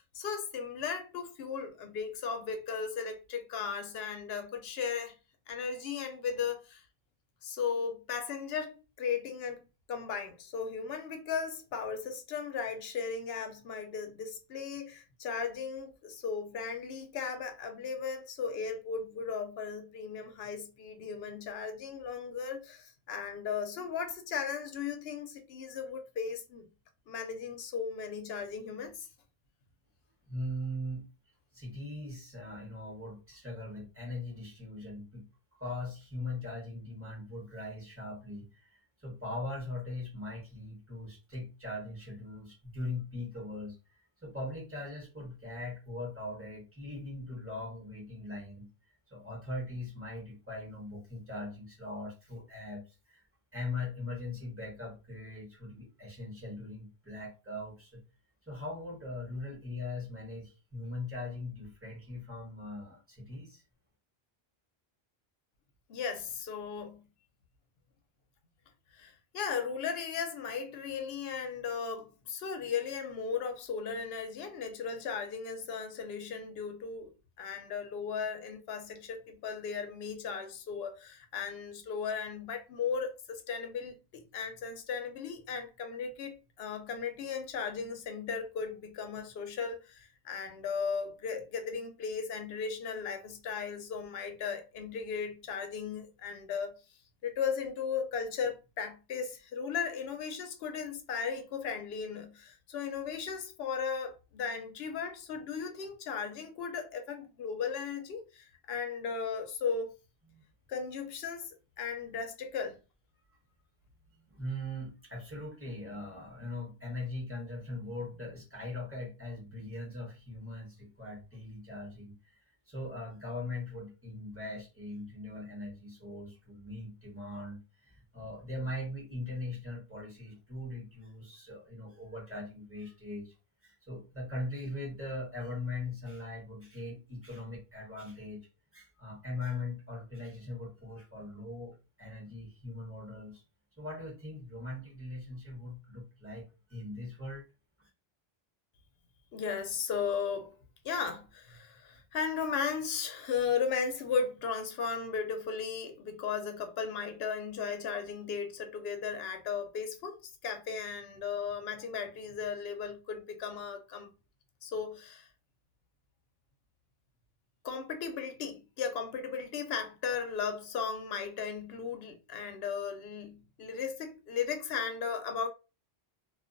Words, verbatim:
So similar to fuel breaks of vehicles, electric cars, and uh, could share energy and with uh, so passenger creating and combined. So human vehicles, power system, ride sharing apps might uh, display charging. So friendly cab available. So airport would offer premium high speed human charging longer. And uh, so what's the challenge do you think cities would face managing so many charging humans? Mm, cities, uh, you know, would struggle with energy distribution because human charging demand would rise sharply. So power shortage might lead to strict charging schedules during peak hours. So public chargers could get overcrowded, leading to long waiting lines. So authorities might require, you know, booking charging slots through apps. Emer- emergency backup grids would be essential during blackouts. So, how would uh, rural areas manage human charging differently from uh, cities? Yes, so yeah, rural areas might really and uh, so really and more of solar energy and natural charging is the solution due to and uh, lower infrastructure people there may charge so and slower and but more sustainability and sustainably and communicate uh, community and charging center could become a social and uh, g- gathering place and traditional lifestyle so might uh, integrate charging and uh, rituals into culture practice. Rural innovations could inspire eco-friendly. In, so innovations for uh, the entry word. So do you think charging could affect global energy and uh, so consumptions and drastical? Mm, absolutely. Uh, you know, energy consumption would uh, skyrocket as billions of humans require daily charging. So, uh, government would invest in renewable energy source to meet demand. Uh, there might be international policies to reduce, uh, you know, overcharging wastage. So, the countries with the abundant sunlight would gain economic advantage. Uh, environment organization would push for low energy human models. So, what do you think romantic relationship would look like in this world? Yes. So yeah. And romance, uh, romance would transform beautifully because a couple might uh, enjoy charging dates uh, together at a peaceful cafe, and uh, matching batteries uh, level could become a com- so compatibility. Yeah, compatibility factor. Love song might uh, include and uh, lyrics, lyrics and uh, about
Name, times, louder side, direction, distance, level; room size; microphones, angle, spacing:
voice 1, 0.0-5.1 5.5-6.8 7.4-26.7 27.1-29.1 65.9-67.0 68.9-77.1 77.4-96.8 97.2-109.9 110.7-112.8 149.3-150.5 150.8-164.1 164.6-165.3 167.6-175.5, left 6 dB, 80° left, 0.8 m, -36 dB
voice 2, 30.3-31.0 31.5-35.2 35.5-43.8 44.2-48.7 49.1-53.2 53.5-58.0 58.5-63.6 110.3-110.4 114.1-122.4 122.7-133.3 133.6-138.5 138.7-143.4 143.8-147.4 147.8-147.9, left 2 dB, 15° right, 1.0 m, -40 dB
2.3 x 2.2 x 2.5 m
omnidirectional pair, 1.0 m